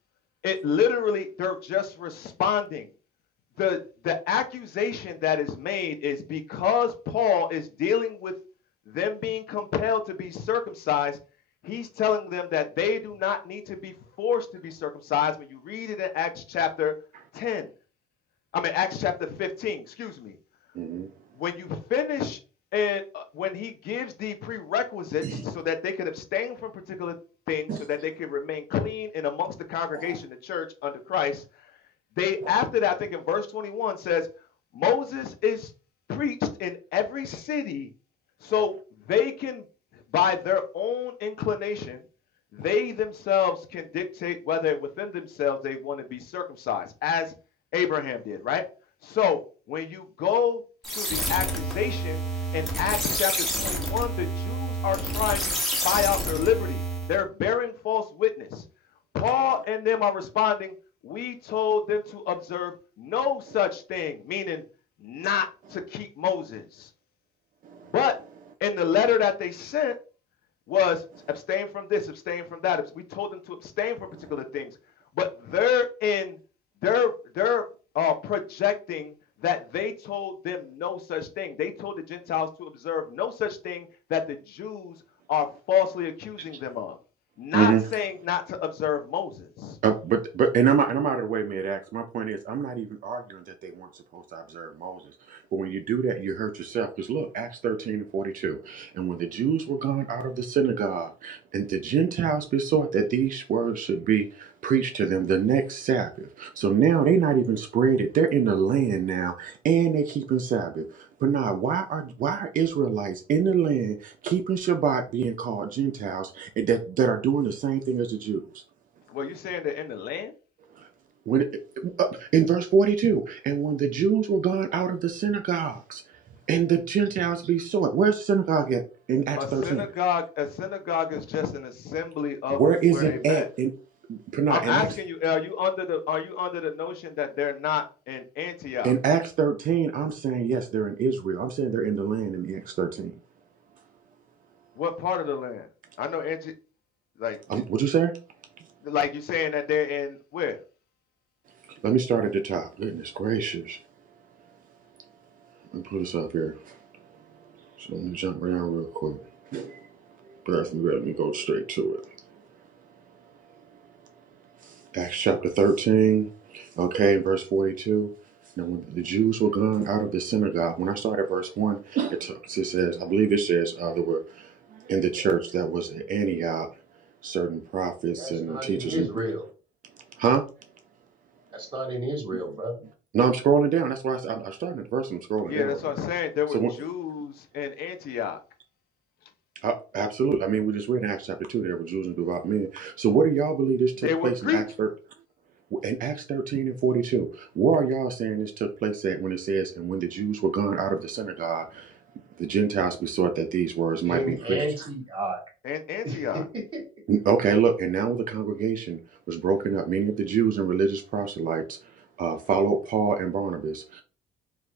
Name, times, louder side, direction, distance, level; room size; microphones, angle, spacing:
voice 1, 0.4-2.9 3.6-3.8 4.0-8.3 8.9-11.2 11.6-13.9 14.2-16.9 17.3-17.7 18.5-20.3 21.4-22.4 22.7-27.1 27.5-31.4 32.2-34.2 34.7-35.7 36.1-37.9 38.4-38.7 39.1-39.6 40.1-42.0 42.5-47.3 47.7-48.6 49.0-49.4 49.7-50.6 50.9-52.2 52.5-53.3 53.6-56.8 57.1-58.6 59.1-60.7 61.0-62.7 63.0-64.6 65.0-66.9 67.9-68.1 68.6-69.9 70.7-71.0 71.3-74.7 75.2-76.4 76.8-77.6 77.9-79.1 79.4-84.9 85.3-87.0 87.4-89.3 89.6-89.8 119.1-120.3 129.4-132.6 132.9-133.5 134.5-138.9 144.8-145.7 146.0-146.5 147.2-147.4 148.8-150.6 185.5-188.4 194.0-194.6 205.6-206.4, left 8 dB, 65° left, 0.8 m, -28 dB
voice 2, 20.7-21.1 25.2-25.4 27.7-27.8 29.9-30.1 32.4-32.5 67.6-67.9 87.5-87.8 89.8-118.5 120.7-120.9 121.3-126.0 126.5-128.8 129.1-129.9 132.5-133.7 134.1-134.9 138.8-143.1 147.5-148.1 151.8-153.8 155.7-156.8 157.8-159.9 160.3-162.4 164.6-168.1 168.6-176.7 177.2-179.1 180.2-180.4 183.1-185.9 186.5-186.7 189.6-194.9 195.7-202.0 202.4-204.7 207.1-209.0 209.3-214.0, right 6 dB, 55° right, 0.5 m, -25 dB
sound 1, 50.8-57.2, right 1 dB, ahead, 1.3 m, -29 dB
voice 3, 178.2-179.5 181.5-182.9 204.0-205.4 206.0-206.8, right 1 dB, 30° right, 2.1 m, -31 dB
4.7 x 2.5 x 3.3 m
cardioid pair, 110°, 17 cm